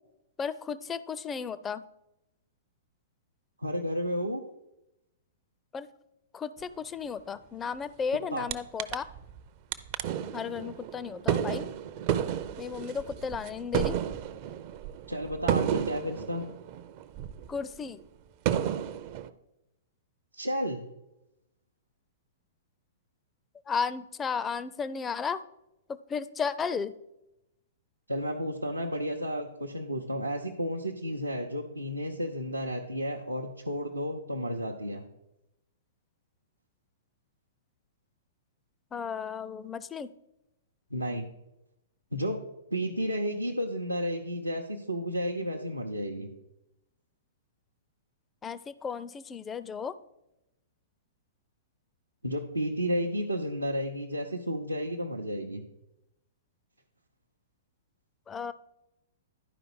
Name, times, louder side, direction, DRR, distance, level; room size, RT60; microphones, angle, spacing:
voice 1, 0.4-1.8 5.7-5.9 6.3-9.1 10.3-11.7 12.6-14.0 17.5-18.0 23.7-25.4 25.9-27.0 38.9-40.1 48.4-50.0 58.3-58.5, left 6 dB, 15° left, 14 dB, 0.4 m, -34 dB
voice 2, 3.6-4.4 8.3-8.4 15.1-16.4 20.3-20.8 28.1-35.0 40.9-41.3 42.1-42.4 42.7-46.3 52.2-55.6, equal, 90° right, 0 dB, 0.7 m, -32 dB
sound 1, 8.5-8.6 8.8-9.4 9.7-17.6 18.0-18.1 18.5-19.3, right 10 dB, 40° right, 0.5 m, -32 dB
11.0 x 5.0 x 4.7 m, 0.88 s
figure-of-eight pair, 110°, 0 cm